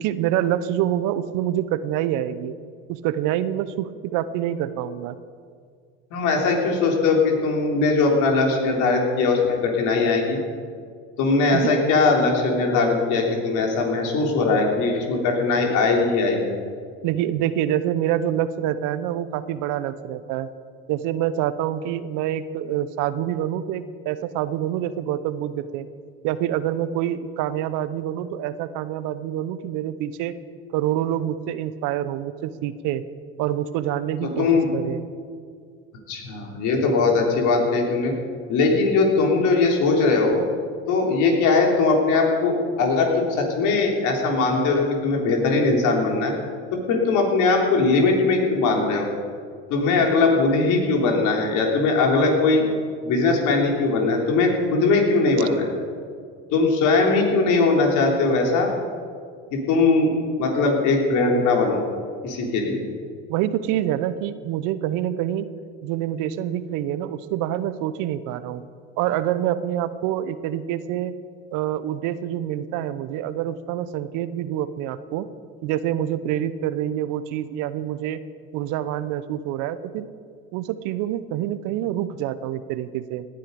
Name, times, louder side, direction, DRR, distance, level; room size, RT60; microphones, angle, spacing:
voice 1, 0.0-2.5 2.9-5.2 11.5-11.8 17.0-20.5 20.9-25.9 26.2-30.4 30.7-33.0 33.4-34.5 34.7-35.1 55.3-55.4 63.3-65.5 65.8-68.6 69.0-71.2 71.5-75.3 75.6-78.2 78.5-80.1 80.5-83.2, right 11 dB, 70° right, 14 dB, 0.9 m, -26 dB
voice 2, 6.1-10.4 11.2-16.5 34.2-34.7 36.1-38.1 38.5-40.4 40.9-46.3 46.7-49.1 49.7-52.7 53.0-55.6 56.5-58.7 59.5-60.1 60.4-61.8 62.2-62.8, left 3 dB, 65° left, 0 dB, 3.6 m, -20 dB
18.5 x 11.5 x 5.3 m, 2.1 s
hypercardioid pair, 70°, 32 cm